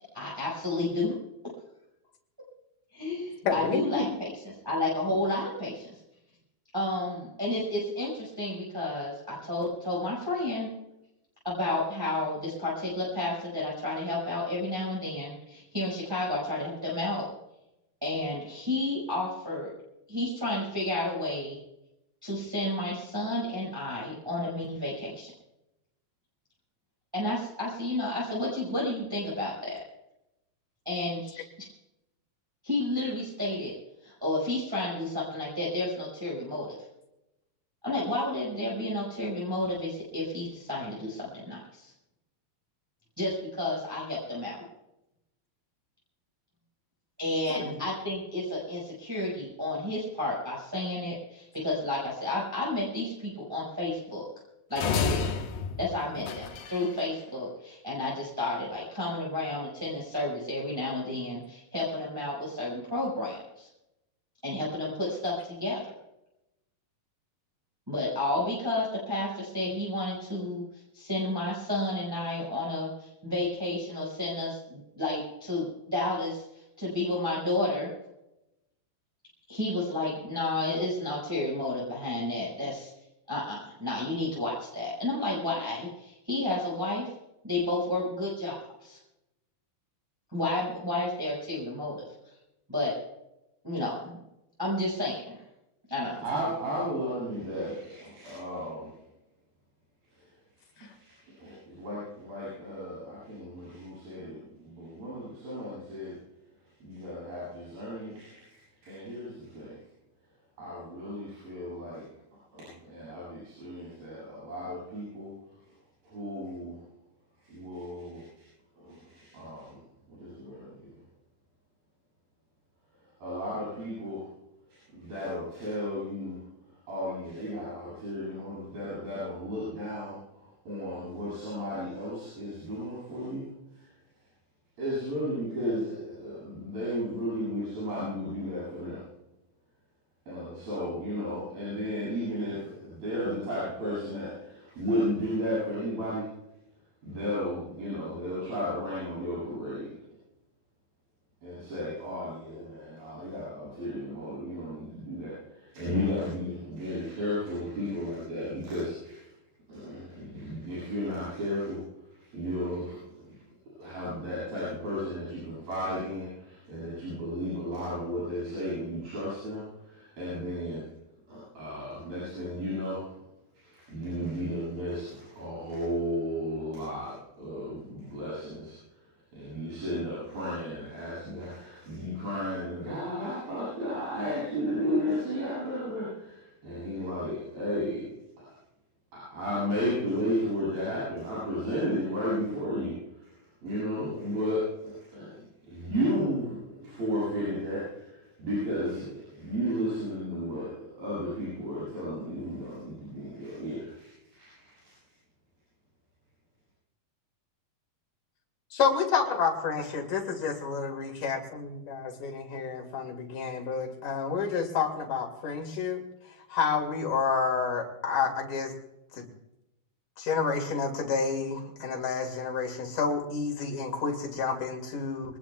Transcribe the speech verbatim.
I absolutely do. I do like patience. I like a whole lot of patience. Um, and it's it's interesting because I told told my friend about how this particular pastor that I try to help out every now and then here in Chicago, I try to help them out, and he offered. He's trying to figure out a way to send my son and I on a mini vacation. And I, s- I said, you know, I said, what you what do you think about that? And he literally stated, oh, if he's trying to do something like that, there's no ulterior motive. I'm like, why would there, there be an ulterior motive if, if he's deciding to do something nice? Just because I helped him out. And I think it's an insecurity on his part by saying it because, like I said, I, I met these people on Facebook. Like, that's how I met them, through Facebook. And I just started like coming around, attending service every now and then, helping them out with certain programs and helping them put stuff together. But all because the pastor said he wanted to send my son and I on a vacation or send us like to Dallas to be with my daughter, he was like, no, nah, it's an ulterior motive behind that. That's, uh-uh, no, nah, you need to watch that. And I'm like, why? He has a wife. They both work good jobs. Why, why is there ulterior motive? But, you know, I'm just saying. I don't know. I'm, I'm learning that, um, like, like, uh, I can't remember who said it, but one of the, someone said, you gotta have discernment. And here's the thing. I really feel like, and I've experienced that, a lot of people who will, um, what is the word I'm giving? A lot of people that'll tell you, oh yeah, they got ulterior motives, that, that'll look down on what somebody else is doing for you. It's really because they really wish somebody would do that for them. Uh, so, you know, and then even if they're the type of person that wouldn't do that for anybody, they'll, you know, they'll try to rain on your parade and say, oh yeah, man, oh, they got an ulterior motive, we don't need to do that. And you gotta be very careful with people like that because if you're not careful, you'll have that type of person that you confide in and that you believe a lot of what they say and you trust them. And then uh, next thing you know, you be to miss a whole lot of blessings. And you sitting up praying and asking God, you crying, God, I fucked up, I asked you to do this, and he's like, hey, I made the way for it to happen. I presented it right before you, you know, but you forfeited that because you listening to what other people are telling you, you know, in your ear. So we're talking about friendship. This is just a little recap. Some of you guys been in here from the beginning, but uh, we're just talking about friendship, how we are, I, I guess, the generation of today and the last generation, so easy and quick to jump into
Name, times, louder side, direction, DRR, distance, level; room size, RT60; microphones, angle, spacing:
voice 1, 0.1-1.2 2.9-4.3 4.6-6.0 6.7-10.7 11.4-17.3 18.0-19.7 20.1-21.6 22.2-25.3 27.1-29.8 30.9-31.7 32.6-33.7 34.0-36.8 37.8-41.9 43.2-44.6 47.2-54.2 54.7-55.3 55.8-63.7 64.4-65.9 67.9-77.9 79.5-82.9 83.3-87.1 87.4-88.5 88.8-89.0 90.3-92.0 92.7-93.0 93.6-94.2 94.6-95.4 95.9-96.2, left 2 dB, 5° right, -6 dB, 5.4 m, -31 dB
voice 2, 3.4-4.1 47.5-47.7 100.8-100.9 208.7-216.0 216.5-218.7 219.2-219.3 220.2-225.4, left 5 dB, 60° left, 1 dB, 3.9 m, -29 dB
sound 1, 54.8-57.0, left 5 dB, 80° left, 3.1 m, -31 dB
voice 3, 96.2-98.9 100.1-100.3 100.7-106.2 106.8-108.6 108.8-109.8 110.6-112.0 112.5-115.3 116.0-116.8 117.4-118.5 118.8-121.0 123.2-124.3 124.7-126.4 126.9-133.9 134.8-139.0 140.3-146.3 147.0-149.9 151.4-159.3 159.7-161.8 162.2-163.4 163.8-170.8 171.3-173.1 173.6-178.8 179.3-188.1 189.1-193.3 193.6-205.1, equal, 80° right, -8 dB, 9.9 m, -34 dB
26.0 x 20.0 x 2.4 m, 0.90 s
omnidirectional pair, 4.3 m